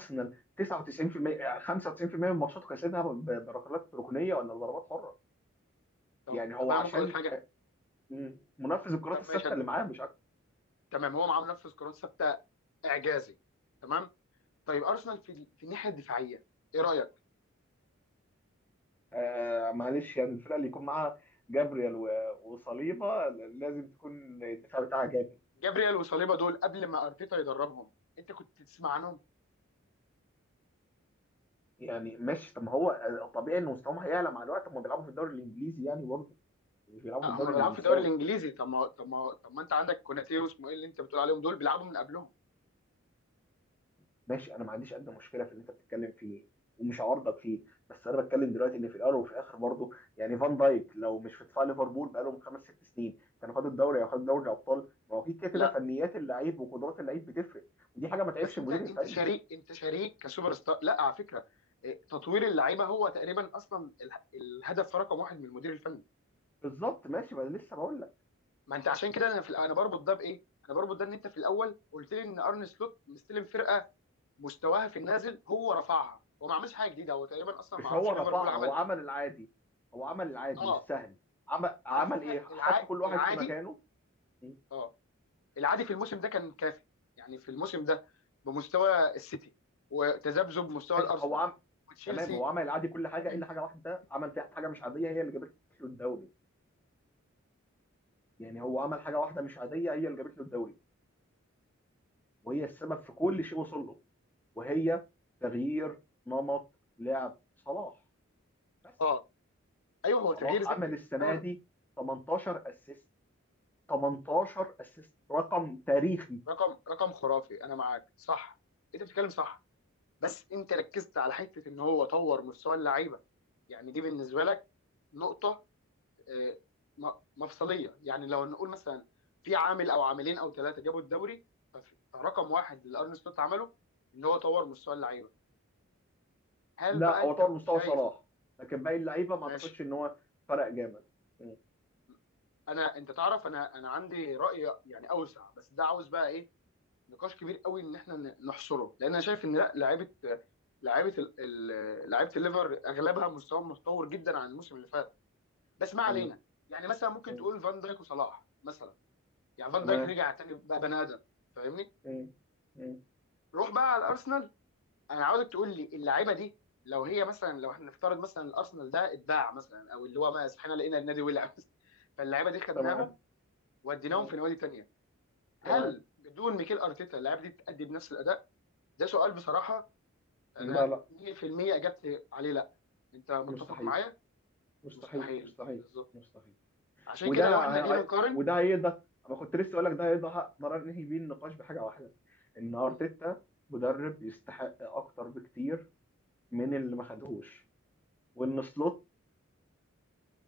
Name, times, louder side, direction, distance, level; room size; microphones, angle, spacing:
voice 1, 0.0-5.1 6.3-7.4 8.1-10.1 19.1-21.2 21.5-25.3 31.8-36.3 36.9-38.1 44.3-45.7 45.9-46.4 46.8-47.6 48.0-52.6 53.0-53.2 53.4-57.5 58.0-59.2 66.6-68.1 77.8-79.5 79.9-81.1 81.5-83.7 84.4-84.5 91.0-91.5 92.1-95.5 95.8-96.3 98.4-100.7 102.4-104.0 104.6-105.0 105.4-106.0 106.3-106.6 107.0-107.3 107.7-107.9 110.4-111.6 112.0-112.7 113.9-116.4 136.9-138.1 138.6-140.1 140.5-141.0 141.4-141.6 156.1-156.3 157.3-157.4 159.8-160.1 162.0-162.3 162.8-163.0 172.8-173.1 174.1-174.3 175.6-175.9 180.6-181.0 183.5-183.9 184.8-185.8 187.2-188.0 188.3-189.0 189.2-192.1 192.6-193.4 193.7-195.8 196.5-197.6 198.4-199.0, left 1 dB, 10° left, 0.9 m, -34 dB
voice 2, 6.7-7.3 9.1-9.6 10.9-11.9 12.2-12.4 12.8-13.3 13.8-14.1 14.7-16.4 16.7-17.1 25.6-27.9 28.3-28.4 28.8-29.2 37.2-42.3 55.5-55.7 58.7-61.4 61.8-66.0 68.7-70.4 70.7-73.9 74.4-78.7 80.6-80.8 81.9-83.5 84.7-84.9 85.6-86.7 87.2-88.0 88.5-89.4 89.9-91.2 92.0-92.4 93.3-93.4 109.0-109.2 110.0-110.7 111.2-111.4 116.6-118.0 118.3-118.5 118.9-119.6 120.2-123.2 123.7-124.6 125.1-125.6 126.3-126.6 127.0-129.0 129.4-131.4 132.1-133.7 134.1-135.3 136.8-137.3 137.7-138.0 139.5-139.7 142.7-145.5 145.8-146.4 147.2-150.4 150.8-155.1 155.8-156.4 156.7-158.9 159.6-161.2 161.6-161.9 163.5-164.5 165.1-166.5 166.9-171.5 172.2-173.1 173.8-174.8 175.6-176.0 176.4-178.4 179.0-179.8 180.6-180.9 181.2-182.7 183.1-183.5 183.8-184.1 185.0-185.5 185.9-186.0 187.1-188.4, left 5 dB, 80° left, 0.6 m, -32 dB
5.6 x 5.0 x 3.4 m
head